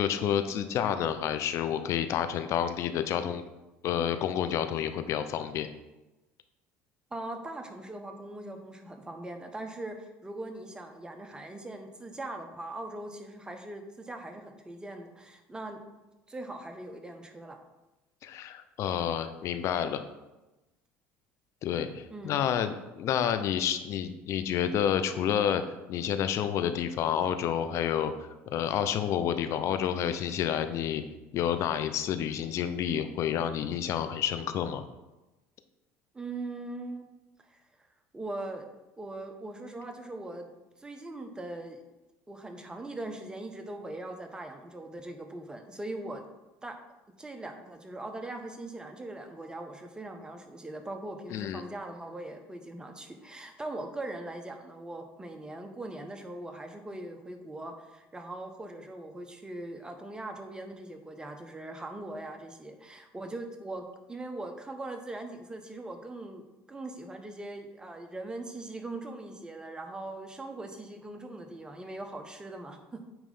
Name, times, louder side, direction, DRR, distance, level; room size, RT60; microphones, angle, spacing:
voice 1, 0.0-3.4 3.8-5.7 18.2-20.1 21.6-25.6 25.9-28.1 28.5-31.0 31.3-34.8 51.3-51.6, left 9 dB, 55° left, 10 dB, 0.7 m, -29 dB
voice 2, 7.1-15.8 16.3-17.6 22.1-22.4 36.1-37.1 37.4-37.9 38.1-38.7 39.0-40.5 40.8-41.8 42.3-46.2 46.6-46.8 47.2-73.0, right 2 dB, 15° right, 5 dB, 1.1 m, -41 dB
9.0 x 3.1 x 5.5 m, 1.0 s
supercardioid pair, 95°, 6 cm